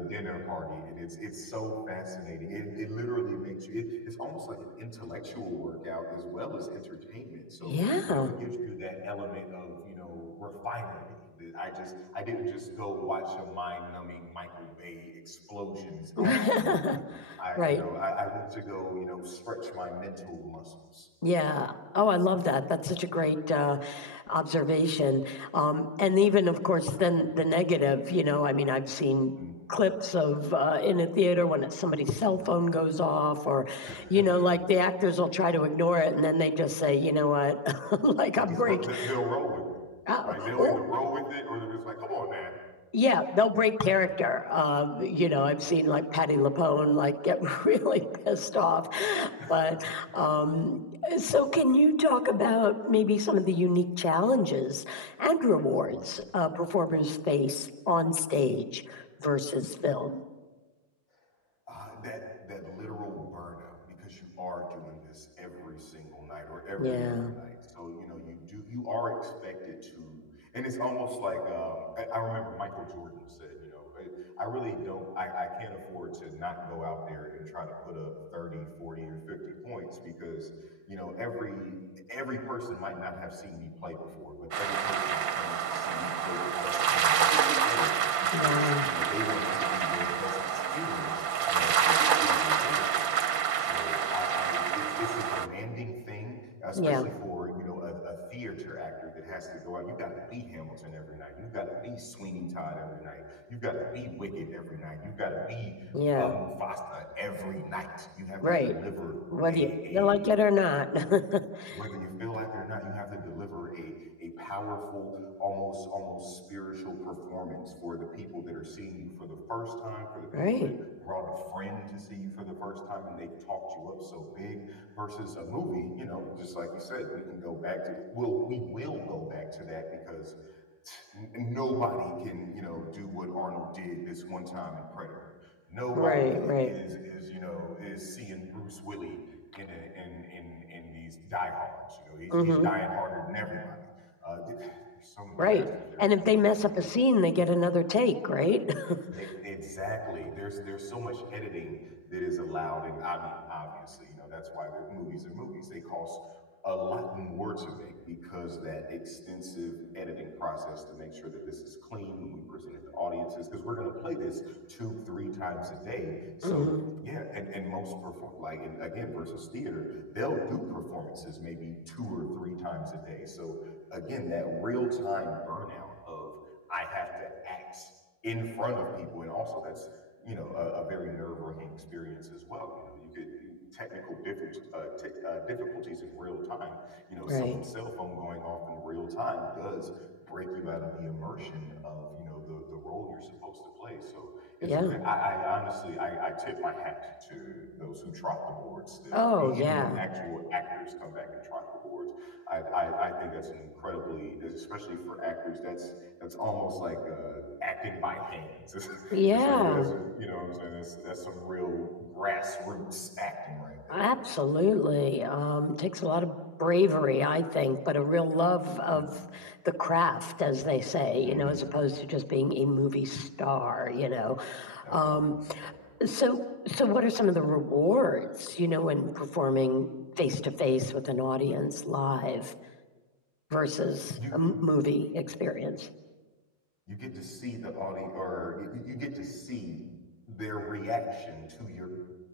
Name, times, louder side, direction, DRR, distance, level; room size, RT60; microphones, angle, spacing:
voice 1, 0.0-7.8 8.1-17.0 17.4-21.1 29.4-29.6 33.8-34.5 38.4-39.8 40.2-42.5 49.4-49.6 55.9-56.1 61.7-79.4 79.6-81.8 82.1-109.1 109.5-110.3 111.7-120.8 121.0-145.6 145.9-146.1 146.6-146.9 149.1-156.2 156.6-166.8 167.0-176.3 176.7-177.9 178.2-179.9 180.2-214.1 218.9-219.1 221.2-221.6 224.8-225.2 225.6-225.7 226.0-226.1 234.2-234.4 236.9-239.8 240.3-241.9, left 1 dB, 75° left, -1 dB, 8.4 m, -37 dB
voice 2, 7.6-8.3 16.2-17.8 21.2-29.3 29.7-39.1 40.1-40.8 42.9-60.2 66.8-67.3 88.3-88.9 96.7-97.1 105.9-106.3 108.4-108.7 109.3-109.7 109.9-111.8 120.3-120.7 135.9-136.7 142.3-142.7 145.4-145.6 146.0-149.0 166.4-166.8 187.3-187.6 194.6-194.9 199.1-200.0 209.1-209.9 213.9-225.7 226.0-226.4 226.7-229.9 230.2-232.5 233.5-235.9, left 3 dB, 25° left, 8 dB, 0.9 m, -26 dB
sound 1, 84.5-95.5, right 8 dB, 90° right, 1.8 m, -28 dB
29.5 x 29.0 x 6.4 m, 1.2 s
omnidirectional pair, 2.0 m